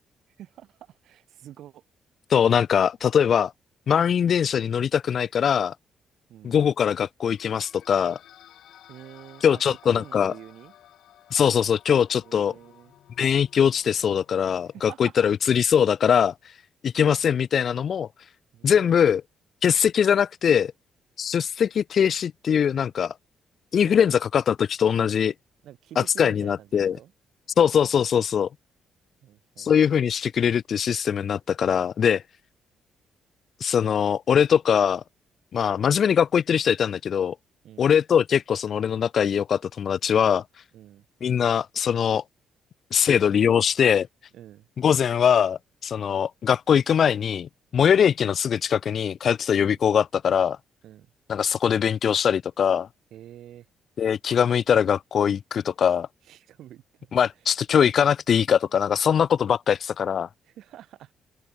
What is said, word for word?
すご。そう、なんか、例えば、満員電車に乗りたくないから、うん。午後から学校行きますとか、うーん、あ、今日ちょっとなん変な理か、由に。そうそうそう、今日ちょっうーとん。免疫落ちてそうだから、学校行ったら移りそうだから、行けませんみたいなのも、うん。全部、欠席じゃなくて、出席停止っていう、なんか、インフルエンザかかった時と同じなんか切り札扱いにみたいななって、感じってこと？そうそうそうそうそう、はいはい。そういう風にしてくれるっていうシステムになったから、で、その、俺とか、まあ、真面目に学校行ってる人はいたんだけど、うん。俺と結構その俺の仲良かった友達は、うん。みんなその制度利用して、うん。午前は、その、学校行く前に、最寄り駅のすぐ近くに通ってた予備校があったから、うん。なんかそこで勉強したりとか、えで、気が向いたら学校行くとか、ー、気が向いた。まあ、ちょっと今日行かなくていいかとか、なんかそんなことばっかやってたから、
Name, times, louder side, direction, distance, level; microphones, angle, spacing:
voice 1, 0.3-1.8 6.3-6.6 8.9-10.7 12.2-12.9 14.7-15.2 18.5-18.9 23.8-24.1 25.0-25.2 25.6-27.1 29.2-29.7 37.6-37.9 40.7-41.0 43.0-43.1 43.7-43.8 44.3-44.7 47.9-48.1 49.6-49.8 50.8-51.1 53.1-53.7 56.2-57.1 60.4-61.1, right 12 dB, 75° right, 4.4 m, -47 dB
voice 2, 2.3-3.5 3.9-5.7 6.4-8.2 9.4-10.3 11.3-12.5 13.2-16.3 16.8-18.1 18.6-19.2 19.6-20.7 21.2-23.1 23.7-25.3 26.0-27.0 27.6-28.5 29.6-32.2 33.6-35.0 35.5-37.3 37.8-40.4 41.2-42.2 42.9-44.1 44.8-50.6 51.3-52.9 54.0-56.1 57.1-60.3, left 8 dB, 55° left, 0.4 m, -22 dB
sound 1, 7.3-14.9, left 12 dB, 75° left, 4.6 m, -54 dB
cardioid pair, 90°, 0 cm